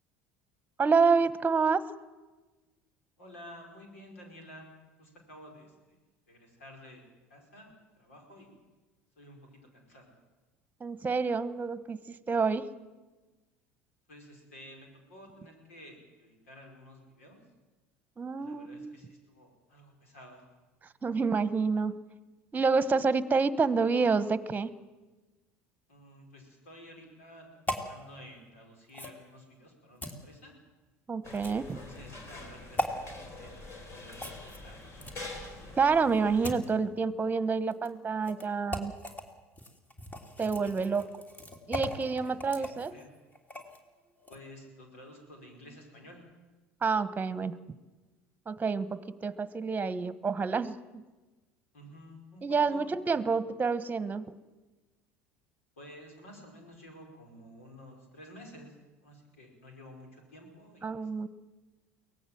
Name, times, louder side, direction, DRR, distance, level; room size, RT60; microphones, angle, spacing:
voice 1, 0.8-1.8 10.8-12.7 18.2-19.0 21.0-21.9 22.5-24.7 31.1-31.8 35.8-38.9 40.4-41.0 41.7-42.9 46.8-47.5 48.5-51.0 52.4-54.3 60.8-61.3, right 4 dB, 25° right, 15 dB, 1.2 m, -28 dB
voice 2, 3.2-4.7 5.0-6.0 6.3-8.5 9.2-10.2 14.1-17.4 18.4-20.5 25.9-30.5 31.6-33.5 33.9-35.2 40.6-41.1 42.3-43.1 44.3-46.2 51.7-53.3 55.8-58.8 59.0-61.0, equal, 90° left, 2 dB, 5.1 m, -52 dB
sound 1, 27.7-27.9 28.9-29.2 30.0-30.2 31.3-31.7 32.8-32.9 34.2-35.3 36.0-36.7 37.7-37.9 38.2-38.4 38.7-39.2 39.6-43.8 44.2-44.4, equal, 20° left, 3.0 m, -38 dB
sound 2, 31.2-36.6, left 2 dB, 40° left, 4.2 m, -45 dB
23.0 x 18.0 x 7.6 m, 1.2 s
hypercardioid pair, 75°, 7 cm